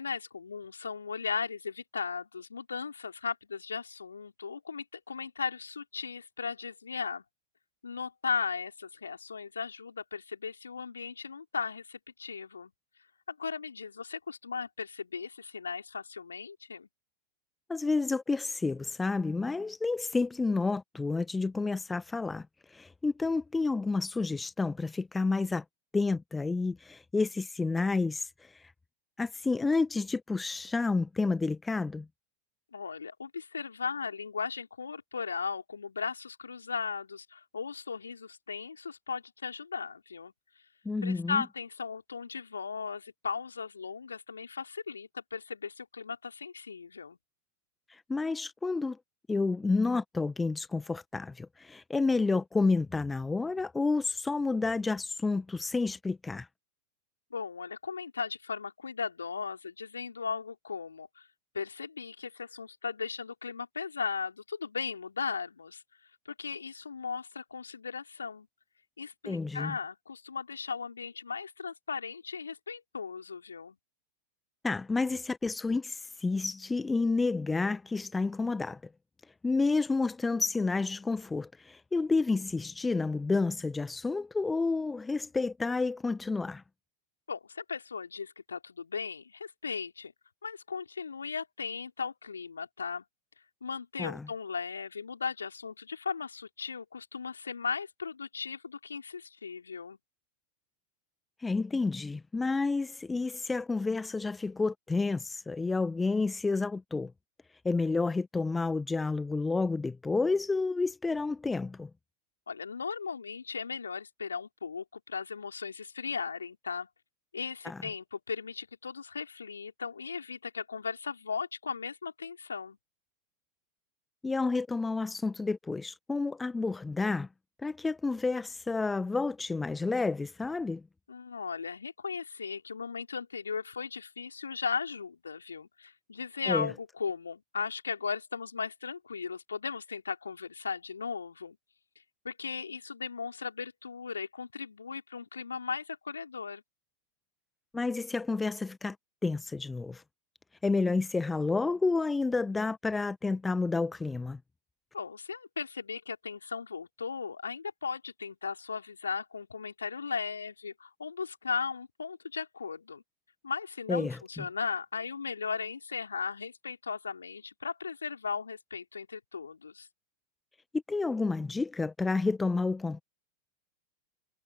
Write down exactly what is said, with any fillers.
Sinais comuns são olhares evitados, mudanças rápidas de assunto ou comenta- comentários sutis para desviar. Notar essas reações ajuda a perceber se o ambiente não está receptivo. Agora me diz, você costuma perceber esses sinais facilmente? Às vezes eu percebo, sabe? Mas nem sempre noto antes de começar a falar. Então, tem alguma sugestão para ficar mais atenta e esses sinais, assim, antes de puxar um tema delicado? Olha, observar a linguagem corporal, como braços cruzados ou sorrisos tensos, pode te ajudar, viu? Prestar Uhum. atenção ao tom de voz e pausas longas também facilita perceber se o clima está sensível. Mas quando eu noto alguém desconfortável, é melhor comentar na hora ou só mudar de assunto sem explicar? Bom, olha, comentar de forma cuidadosa, dizendo algo como: percebi que esse assunto está deixando o clima pesado, tudo bem mudarmos? Porque isso mostra consideração. Entendi. Explicar costuma deixar o ambiente mais transparente e respeitoso, viu? Tá, mas e se a pessoa insiste em negar que está incomodada? Mesmo mostrando sinais de desconforto, eu devo insistir na mudança de assunto ou respeitar e continuar? Bom, se a pessoa diz que está tudo bem, respeite, mas continue atenta ao clima, tá? Manter o Tá. tom leve, mudar de assunto de forma sutil costuma ser mais produtivo do que insistir, viu? É, entendi. Mas e se a conversa já ficou tensa e alguém se exaltou? É melhor retomar o diálogo logo depois ou esperar um tempo? Olha, normalmente é melhor esperar um pouco para as emoções esfriarem, tá? Esse Tá. tempo permite que todos reflitam e evita que a conversa volte com a mesma tensão. E ao retomar o assunto depois, como abordar para que a conversa volte mais leve, sabe? Hum, olha, reconhecer que o momento anterior foi difícil já ajuda, viu? Dizer algo Certo. como: acho que agora estamos mais tranquilos, podemos tentar conversar de novo? Porque isso demonstra abertura e contribui para um clima mais acolhedor. Mas e se a conversa ficar tensa de novo? É melhor encerrar logo ou ainda dá para tentar mudar o clima? Bom, se ela perceber que a tensão voltou, ainda pode tentar suavizar com um comentário leve ou buscar um ponto de acordo. Mas se não Certo. funcionar, aí o melhor é encerrar respeitosamente para preservar o respeito entre todos. E tem alguma dica para retomar o contato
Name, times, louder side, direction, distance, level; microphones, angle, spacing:
voice 1, 0.0-7.2 7.8-12.7 13.3-16.9 32.7-40.3 41.0-47.2 57.3-61.3 61.5-65.8 66.4-68.5 69.0-73.8 87.3-90.1 90.4-93.0 93.6-100.0 112.5-116.9 117.3-122.8 131.1-141.6 142.2-146.6 154.9-163.0 163.4-169.9, left 5 dB, 75° left, 3.5 m, -37 dB
voice 2, 17.7-22.5 22.7-25.6 25.9-28.7 29.2-32.1 40.8-41.4 47.9-49.0 49.3-56.5 69.3-69.7 74.6-78.8 79.4-86.6 94.0-94.3 101.4-107.1 107.6-111.9 117.6-117.8 124.2-127.3 127.6-130.8 136.5-136.7 147.7-149.0 149.2-150.0 150.6-154.4 163.9-164.4 170.9-173.0, left 3 dB, 10° left, 1.3 m, -30 dB
figure-of-eight pair, 90°, 0 cm